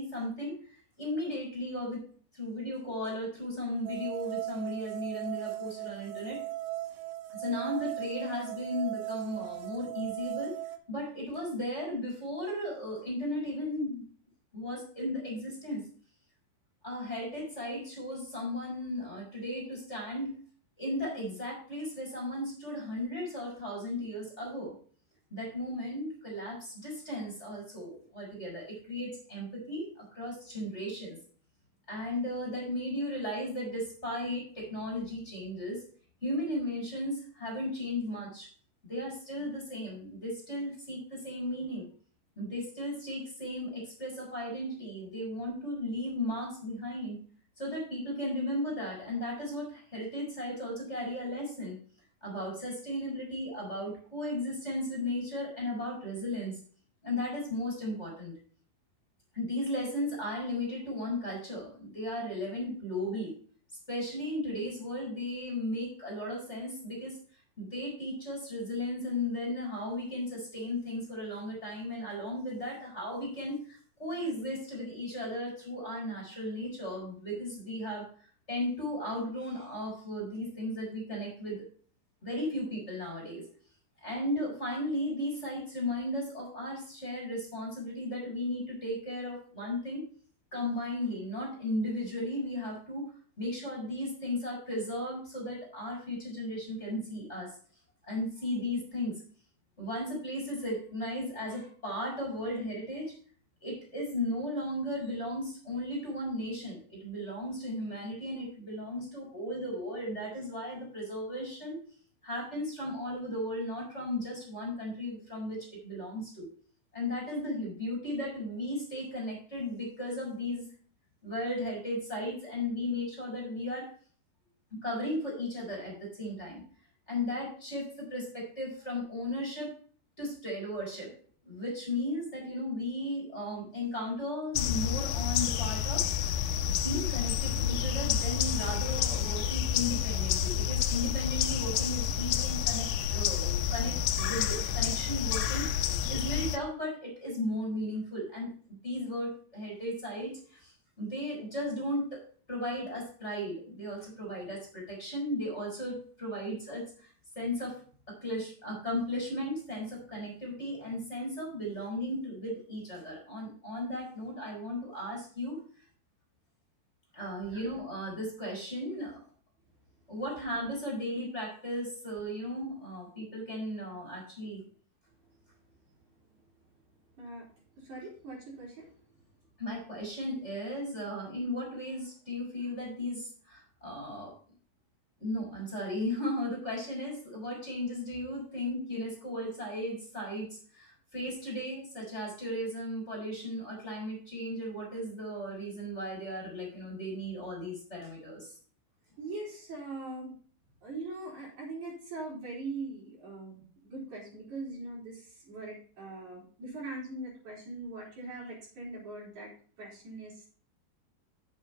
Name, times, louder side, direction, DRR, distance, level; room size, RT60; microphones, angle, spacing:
voice 1, 0.0-2.0 2.3-6.4 7.3-10.5 10.9-14.0 14.5-15.8 16.8-20.4 20.8-24.7 25.3-31.2 31.9-35.8 36.2-38.5 38.9-41.9 42.4-47.2 47.6-51.8 52.2-56.6 57.0-58.3 59.3-63.3 63.9-67.2 67.6-81.6 82.2-83.5 84.0-90.0 90.5-93.1 93.4-97.6 98.1-99.1 99.8-103.2 103.6-111.8 112.2-116.5 116.9-120.7 121.2-123.9 124.7-126.6 127.1-129.7 130.2-131.1 131.4-145.7 146.1-157.8 158.2-165.6 167.1-169.2 170.1-174.6 179.6-184.3 185.2-198.5, left 1 dB, 15° left, -2 dB, 4.4 m, -35 dB
sound 1, 3.9-10.8, right 16 dB, 80° right, 2.9 m, -38 dB
sound 2, 134.5-146.6, left 9 dB, 90° left, 1.7 m, -29 dB
voice 2, 177.2-177.5 177.7-178.9 199.2-200.4 200.8-209.5 209.8-210.5, right 2 dB, 50° right, -3 dB, 5.7 m, -41 dB
8.1 x 7.2 x 5.6 m, 0.43 s
omnidirectional pair, 4.3 m